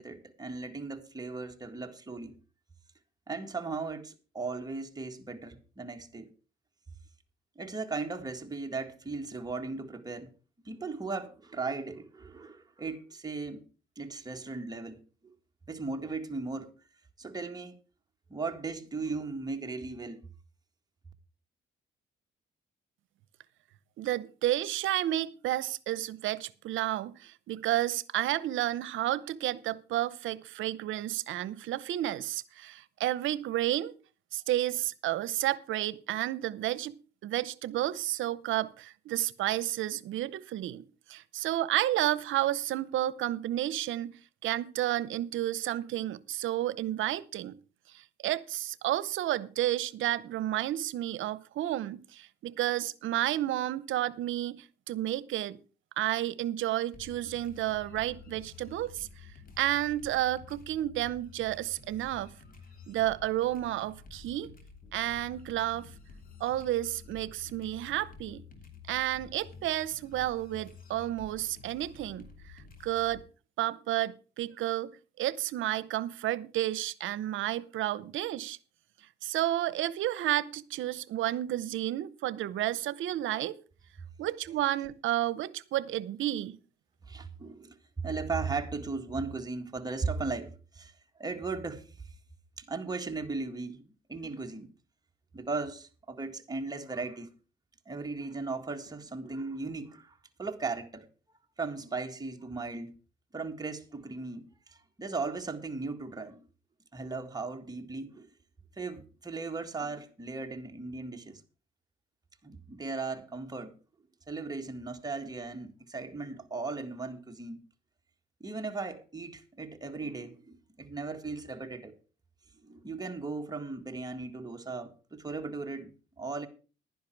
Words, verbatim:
it and letting the flavors develop slowly. And somehow it's always tastes better the next day. It's a kind of recipe that feels rewarding to prepare. People who have tried it, it say it's restaurant level, which motivates me more. So tell me, what dish do you make really well? The dish I make best is veg pulao because I have learned how to get the perfect fragrance and fluffiness. Every grain stays uh, separate and the veg- vegetables soak up the spices beautifully. So I love how a simple combination can turn into something so inviting. It's also a dish that reminds me of home because my mom taught me to make it. I enjoy choosing the right vegetables and uh, cooking them just enough. The aroma of ghee and clove always makes me happy, and it pairs well with almost anything. Curd, papad, pickle, it's my comfort dish and my proud dish. So, if you had to choose one cuisine for the rest of your life, which one, uh, which would it be? Well, if I had to choose one cuisine for the rest of my life, it would unquestionably be Indian cuisine because of its endless variety. Every region offers something unique, full of character, from spicy to mild, from crisp to creamy. There's always something new to try. I love how deeply fa- flavors are layered in Indian dishes. There are comfort, celebration, nostalgia, and excitement all in one cuisine. Even if I eat it every day, it never feels repetitive. You can go from biryani to dosa to chole bhature all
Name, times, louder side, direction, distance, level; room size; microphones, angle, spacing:
voice 1, 0.0-2.3 3.3-6.3 7.5-10.3 10.6-13.6 14.0-15.0 15.2-15.3 15.7-16.7 17.2-17.8 18.3-20.2 87.1-90.9 91.2-91.9 92.6-94.7 95.3-97.3 97.9-101.1 101.6-103.0 103.3-106.4 106.9-108.3 108.8-111.4 112.4-113.7 114.3-117.6 118.4-121.9 122.6-126.5, right 4 dB, 20° right, 1.8 m, -37 dB
voice 2, 24.0-33.9 34.3-36.9 37.2-40.8 41.1-44.2 44.4-47.6 47.9-55.6 56.0-59.1 59.6-62.3 62.9-64.5 64.9-65.9 66.4-68.4 68.9-72.3 72.8-73.2 73.6-74.9 75.2-78.6 79.2-83.6 84.2-86.6, right 14 dB, 80° right, 0.8 m, -31 dB
sound 1, 56.9-73.2, left 5 dB, 45° left, 3.1 m, -51 dB
11.5 x 10.5 x 4.7 m
cardioid pair, 90°, 20 cm